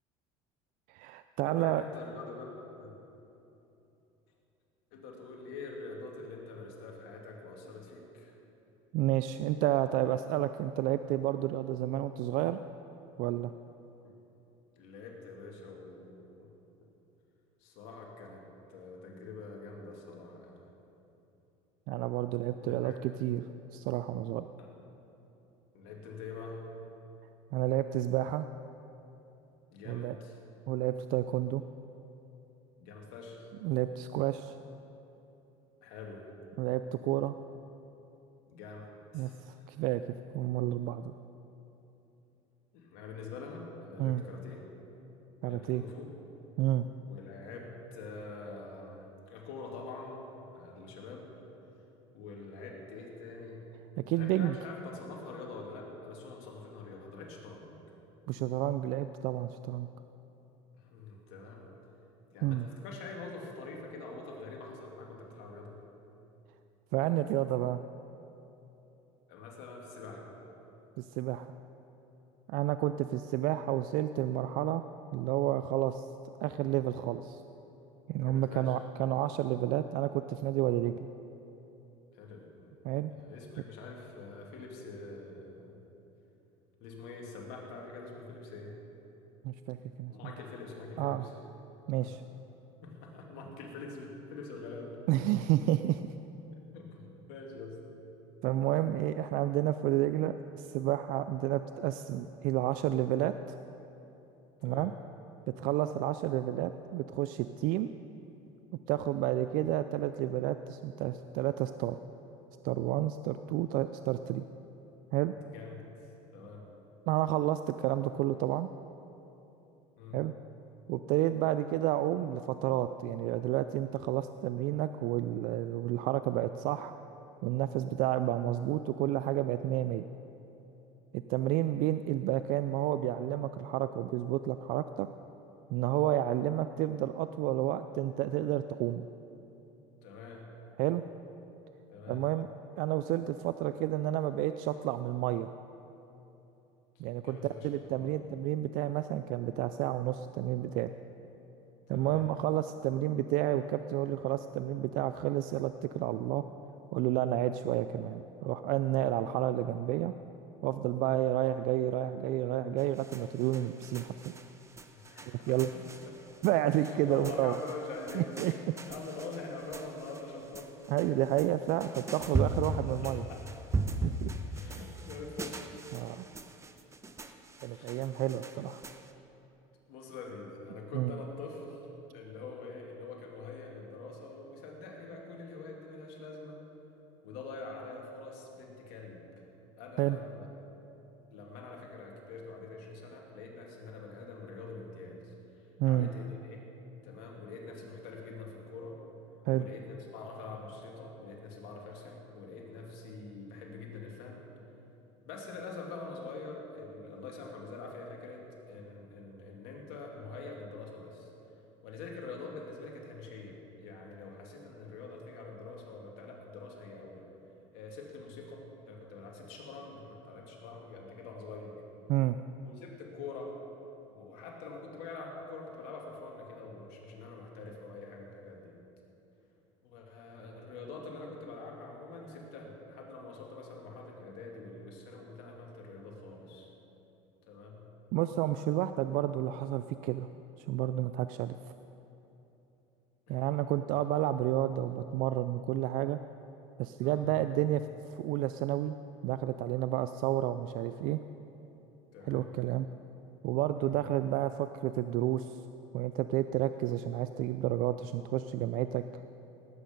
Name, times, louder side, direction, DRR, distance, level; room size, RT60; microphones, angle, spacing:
voice 1, 0.9-1.8 8.9-12.6 13.2-13.5 21.9-24.5 27.5-28.5 29.9-30.2 30.7-31.6 33.6-34.5 36.6-37.4 39.1-40.0 40.3-41.1 44.0-44.2 45.4-45.8 46.6-46.9 54.1-54.5 58.3-59.9 62.4-62.7 66.9-67.8 71.0-71.5 72.5-74.8 75.1-76.1 76.4-77.4 78.1-81.1 82.8-83.1 89.4-90.1 91.0-91.2 91.9-92.2 95.1-96.1 98.4-103.6 104.6-104.9 105.6-107.9 108.9-112.0 112.6-114.4 115.1-115.3 117.1-118.7 120.1-120.3 120.9-126.9 127.4-130.0 131.1-135.1 135.7-139.0 140.8-141.0 142.1-142.5 142.8-145.5 147.0-147.4 147.6-150.9 151.9-156.4 156.9-160.1 160.6-164.4 165.3-165.7 166.4-167.6 168.1-168.5 170.9-173.2 174.0-174.3 175.9-176.2 177.6-178.8 180.9-181.1 190.0-190.2 195.8-196.1 199.5-199.6 222.1-222.4 238.1-240.3 240.7-241.6 243.3-246.2 246.8-247.8 248.1-248.9 249.2-251.2 252.3-252.9 253.4-255.6 255.9-259.0, right 13 dB, 65° right, 11 dB, 0.4 m, -30 dB
voice 2, 1.4-2.9 4.9-8.3 14.0-14.1 14.8-16.5 17.6-20.6 22.6-23.0 24.6-24.7 25.7-26.6 29.7-30.4 32.8-33.5 35.8-36.3 38.4-39.7 42.7-44.6 45.4-46.1 47.0-50.3 50.5-51.3 52.1-53.7 54.1-57.8 60.7-61.8 62.3-65.8 69.3-70.4 78.2-78.8 82.1-82.7 83.1-85.8 86.8-88.8 90.1-91.3 92.0-92.2 92.8-95.0 96.7-97.8 104.6-104.9 115.5-116.7 120.0-120.2 138.6-138.7 140.0-140.5 141.9-142.2 146.9-148.1 151.9-152.2 164.9-166.3 166.7-168.4 168.9-170.9 173.0-173.4 174.5-175.7 177.7-178.0 179.9-181.8 182.1-186.6 187.2-189.3 189.8-190.5 191.3-196.6 197.0-199.0 199.5-204.5 205.2-211.3 211.8-217.3 217.7-221.8 222.6-223.6 224.1-228.8 229.8-236.7 237.5-237.9 243.3-243.4 243.9-244.0 247.0-247.3 252.1-252.5 253.7-254.0, left 3 dB, 75° left, 0 dB, 2.6 m, -45 dB
sound 1, 162.8-179.1, right 3 dB, 20° right, 0.9 m, -39 dB
18.5 x 9.1 x 5.3 m, 3.0 s
supercardioid pair, 95°, 15 cm